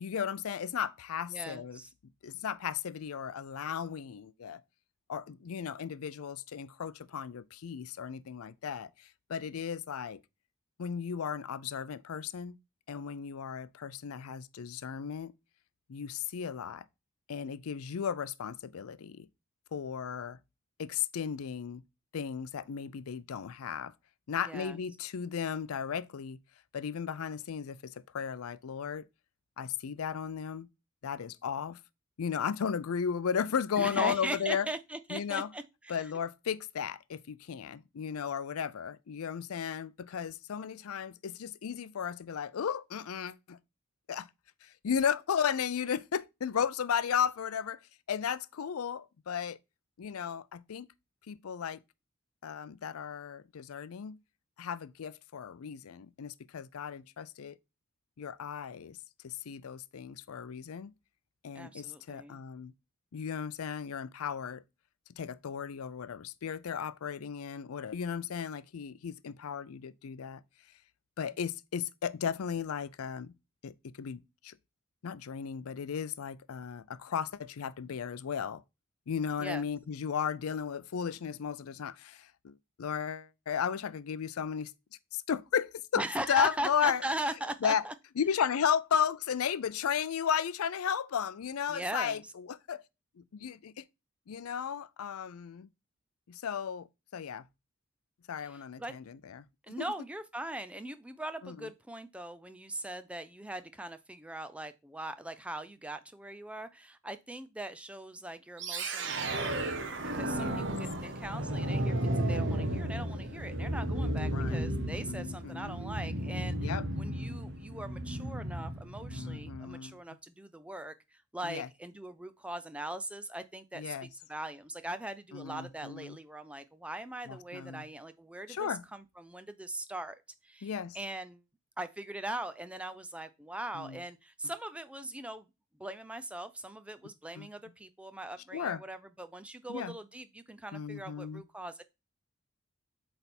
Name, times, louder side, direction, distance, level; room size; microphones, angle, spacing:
voice 1, 0.0-1.8 2.2-4.6 5.1-10.2 10.8-12.5 12.9-15.3 15.9-16.9 17.3-19.3 19.7-20.4 20.8-21.8 22.1-23.9 24.3-26.4 26.7-29.1 29.6-30.7 31.0-31.8 32.2-34.7 35.1-35.5 35.9-43.6 44.1-44.3 44.6-47.8 48.1-49.6 50.0-50.9 51.3-51.8 52.4-54.2 54.6-57.6 58.2-59.0 59.2-60.9 61.4-62.7 63.1-64.6 65.2-70.4 71.2-73.3 73.6-74.6 75.0-78.6 79.1-84.7 85.1-86.0 86.3-87.0 87.6-87.8 88.2-92.8 93.2-93.8 94.3-95.7 96.3-96.9 97.1-97.4 98.3-99.9 101.4-101.7 110.3-110.7 114.2-114.7 115.1-115.7 116.6-116.8 119.1-120.0 121.4-121.7 123.7-124.1 125.3-126.2 127.3-127.9 128.5-128.8 130.6-131.0 133.7-134.0 137.3-137.5 138.5-138.8 139.7-139.9 140.7-141.4, left 7 dB, 90° left, 0.4 m, -35 dB
voice 2, 1.3-1.9 24.4-24.8 33.8-36.0 61.5-62.4 79.4-79.7 86.0-87.9 91.7-92.2 98.4-98.9 99.7-109.7 110.1-120.9 121.3-123.9 124.3-130.2 130.4-130.7 130.9-131.4 131.8-135.5 135.8-141.8, right 1 dB, 5° right, 0.4 m, -40 dB
sound 1, 108.6-119.7, right 1 dB, 55° right, 0.9 m, -34 dB
8.1 x 3.4 x 4.2 m
head